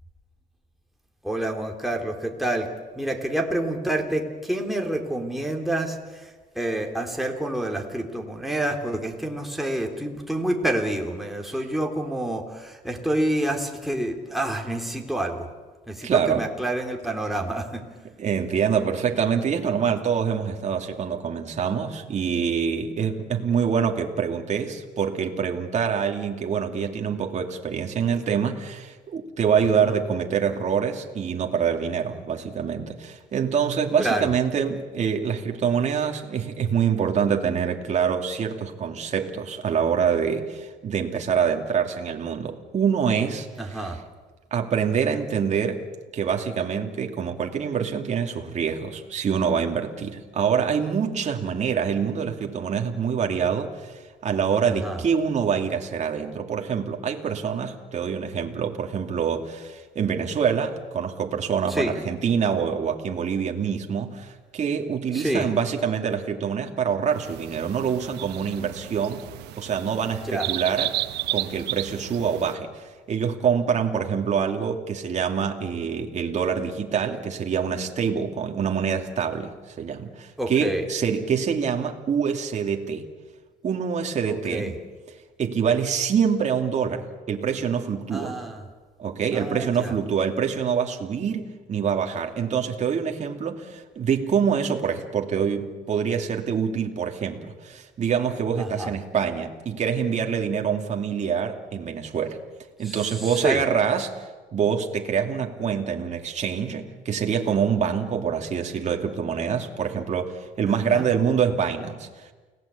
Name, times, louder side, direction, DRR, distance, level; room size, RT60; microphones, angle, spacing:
voice 1, 1.2-2.7 3.0-15.5 15.9-17.8 29.8-30.0 34.0-34.3 43.6-44.0 54.6-55.0 61.7-61.9 65.1-65.5 70.3-70.5 80.4-80.8 84.3-84.7 88.1-88.6 89.3-89.9 98.6-98.9 102.8-103.6 110.9-111.1, right 1 dB, ahead, 1 dB, 3.6 m, -28 dB
voice 2, 16.0-16.5 18.2-44.0 44.5-45.8 46.1-69.3 69.6-71.0 71.3-83.1 83.6-84.7 85.4-88.4 89.0-102.4 102.8-104.3 104.5-112.3, right 7 dB, 45° right, 3 dB, 2.7 m, -25 dB
sound 1, 67.1-72.5, right 16 dB, 85° right, 0.9 m, -33 dB
29.5 x 18.5 x 8.5 m, 1.4 s
cardioid pair, 110°, 17 cm